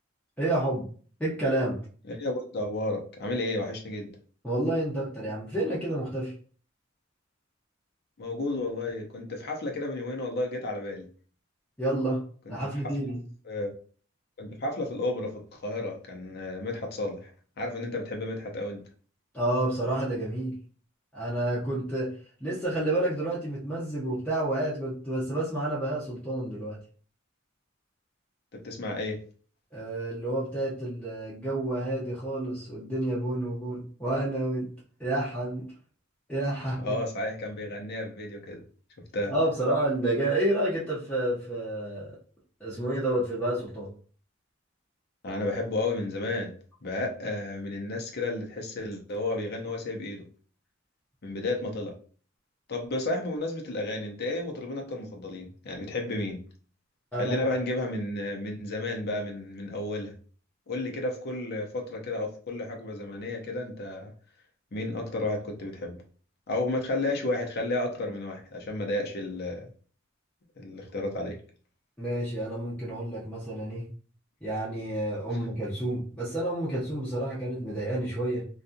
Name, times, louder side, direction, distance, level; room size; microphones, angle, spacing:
voice 1, 0.4-0.9 1.2-1.8 4.4-6.3 11.8-12.2 12.5-13.2 19.3-20.6 21.1-22.1 22.4-26.8 29.7-34.7 35.0-35.7 36.3-37.0 39.3-42.2 42.6-43.9 57.1-57.5 72.0-73.9 74.4-78.5, right 1 dB, 5° left, 0.7 m, -29 dB
voice 2, 2.1-4.2 8.2-11.1 12.5-12.9 13.5-13.7 14.4-17.3 17.6-18.8 28.5-29.2 36.8-38.6 39.1-39.4 45.2-46.5 46.8-50.3 51.2-52.0 52.7-56.4 57.2-60.1 60.7-64.1 64.7-66.0 66.5-69.7 70.6-71.4, left 2 dB, 55° left, 0.7 m, -32 dB
2.6 x 2.3 x 2.6 m
head